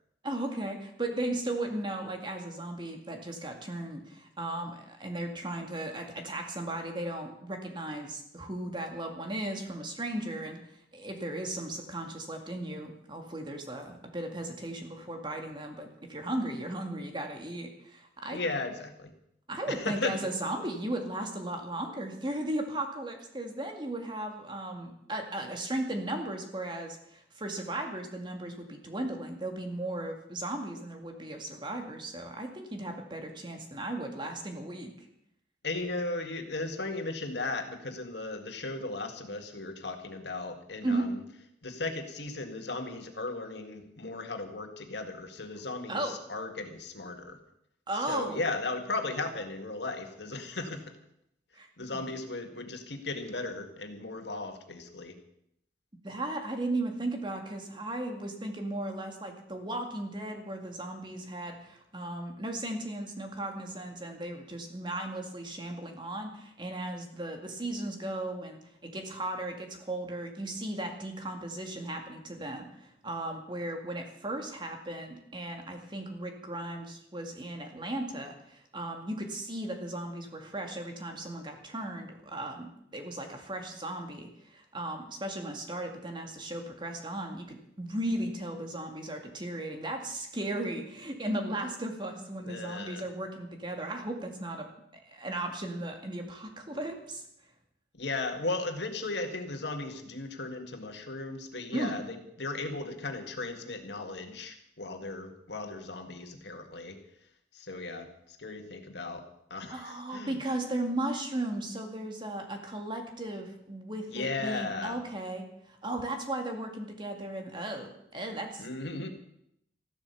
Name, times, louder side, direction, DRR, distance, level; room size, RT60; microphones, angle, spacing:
voice 1, 0.2-10.6 10.9-18.4 19.5-34.9 40.8-41.1 45.9-46.2 47.9-48.4 51.5-51.7 51.9-52.0 56.0-94.7 95.1-97.2 101.7-101.9 109.7-118.7, right 1 dB, 25° right, 4 dB, 2.3 m, -36 dB
voice 2, 18.3-19.1 19.7-20.2 35.6-41.2 41.6-47.4 48.0-50.8 51.8-55.1 92.4-93.0 97.9-107.0 107.5-108.1 108.4-109.2 109.5-110.4 114.1-115.0 118.6-119.1, left 3 dB, 75° left, 5 dB, 2.0 m, -36 dB
14.5 x 12.0 x 7.0 m, 0.75 s
head